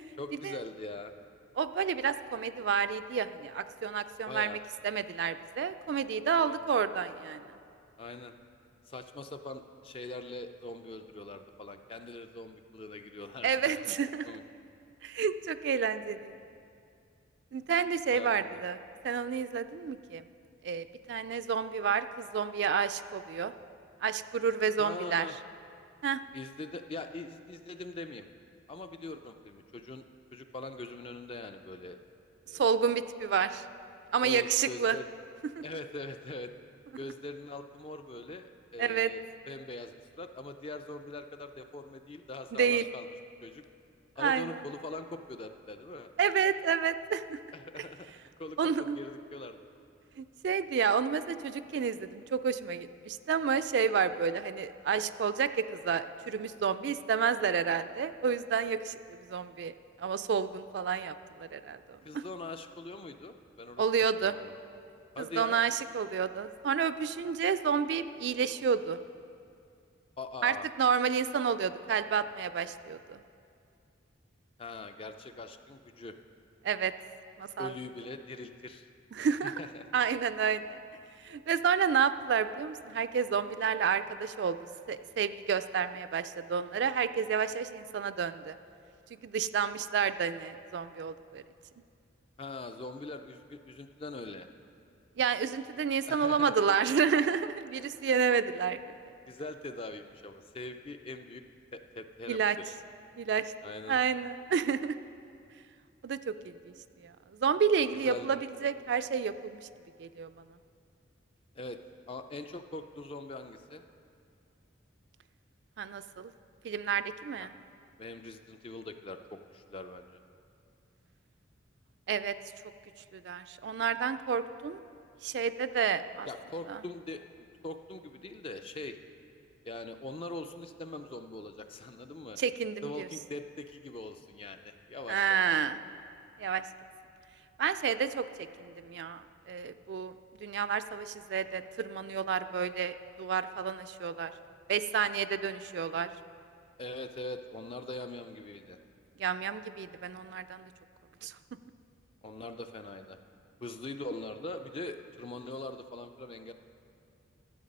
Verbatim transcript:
Çok Bir de güzeldi ya. o böyle biraz komedivariydi ya hani aksiyon aksiyon vermek Baya. istemediler bize. Komediyi de aldık oradan yani. Aynen. Saçma sapan şeylerle zombi öldürüyorlardı falan. Kendileri zombi kılığına giriyorlardı. Evet. Çok komik. Çok eğlenceli. Bir tane de şey Baya. vardı. Sen onu izledin mi ki? Ee, bir tane zombi var. Kız zombiye aşık oluyor. Aşk, gurur ve zombiler. Ha, Heh, izledim ya iz- izledim demeyeyim. Ama biliyorum o filmi. Çocuğun çocuk falan gözümün önünde yani böyle. solgun bir tipi var. Ama Evet yakışıklı. gözler. Evet evet evet. Gözlerinin altı mor böyle. Evet. E, bembeyaz bir surat ama diğer zombiler kadar deforme değil. Daha sağlam Değil. kalmış bir çocuk. Arada onun kolu Aynen. falan kopuyordu hatta değil mi? Evet, evet. Kolu kopup Onu geri dikiyorlardı. şeydi ya, onu mesela çocukken izledim. Çok hoşuma gitmişti ama şey var böyle hani aşık olacak ya kıza. Çürümüş zombi istemezler herhalde. O yüzden yakışıklı bir zombi ama solgun falan yaptılar herhalde Kız onu. da ona aşık oluyor muydu? Ben orasını Oluyordu. hatırlamıyorum. Kız Hadi da ona ya. aşık oluyordu. Sonra öpüşünce zombi iyileşiyordu. Aa. Artık normal insan oluyordu. Kalbi atmaya başlıyordu. Ha, gerçek aşkın gücü. Evet, masal. Ölüyü bile diriltir. Aynen öyle. Ve sonra ne yaptılar biliyor musun? Herkes zombilerle arkadaş oldu. Se- sevgi göstermeye başladı onlara. Herkes yavaş yavaş insana döndü. Çünkü dışlanmışlardı hani zombi oldukları için. Ha, zombiler üzgü- üzüntüden öyle. Yani üzüntüden insan olamadılar. Virüsü yenemediler. Güzel tedaviymiş ama. Sevgi en büyük te- te- İlaç. terapidir. İlaç. Aynen. Aynen. O da çok ilginçti ya. Zombiyle ilgili Güzeldi. yapılabilecek her şey yapılmış gibi geliyor bana. Evet. a- En çok korktuğun zombi hangisi? Ha nasıl? Filmlerdeki mi? Benim Resident Evil'dakiler çok güçlüler bence. Evet, çok güçlüler. Onlardan korktum. Şeyde de Ya aslında. korktum de korktum gibi değil de şey yani onlar olsun istemem zombi olacaksa anladın mı? The Çekindim Walking diyorsun. Dead'teki gibi olsun yani. Yavaş yavaş. Ha, yavaş gitsin. Ben şeyde çok çekindim ya. Ee, bu Dünyalar Savaşı Z'de tırmanıyorlar böyle duvar falan aşıyorlar. Beş saniyede dönüşüyorlar. Evet evet onlar da yamyam gibiydi. Yamyam gibiydi. Ben onlardan da çok korktum. Onlar da fenaydı. Hızlıydı onlar da. Bir de tırmanıyorlardı falan filan engel.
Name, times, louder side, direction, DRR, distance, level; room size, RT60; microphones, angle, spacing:
voice 1, 0.1-1.1 4.3-4.6 6.3-6.6 8.0-8.3 8.9-13.8 14.3-14.4 18.1-18.6 24.8-25.4 26.3-28.3 28.7-30.0 30.3-32.0 32.5-32.6 34.2-35.1 35.6-36.5 37.0-43.1 43.4-43.6 44.2-46.1 47.5-49.7 62.0-64.5 65.2-65.6 70.2-70.7 74.6-76.2 77.6-78.9 79.2-79.9 92.4-94.5 96.1-96.7 99.2-101.4 101.7-102.7 103.6-104.0 107.8-108.4 111.6-111.8 112.1-113.8 117.4-117.5 118.0-120.2 126.3-127.2 127.6-129.0 129.6-132.4 132.8-135.5 146.8-148.8 152.2-153.2 153.6-156.5, left 2 dB, 30° left, 8 dB, 0.4 m, -42 dB
voice 2, 1.6-4.6 4.8-7.5 13.4-14.4 15.0-16.3 17.5-20.2 20.6-23.5 24.0-25.3 26.0-26.2 32.5-33.6 34.1-35.0 35.6-35.7 38.8-39.1 42.5-42.9 44.2-44.6 46.2-47.4 47.8-47.9 48.6-49.0 50.2-59.0 59.3-62.2 63.8-64.3 65.2-69.0 70.4-73.2 76.6-76.9 77.4-77.7 79.1-79.6 79.9-80.8 81.2-84.6 84.9-88.6 89.2-91.4 95.2-99.1 102.3-102.6 103.2-103.5 103.9-105.0 106.0-106.7 107.0-109.6 110.0-110.3 115.8-116.3 116.6-117.5 122.1-122.3 123.1-124.8 125.2-126.3 126.7-126.8 132.4-133.1 135.1-135.8 136.4-136.6 137.6-138.3 138.6-140.1 140.4-144.3 144.7-146.1 149.2-150.7 151.2-151.4, right 7 dB, 60° right, 12 dB, 0.3 m, -30 dB
12.5 x 7.9 x 5.3 m, 2.4 s
head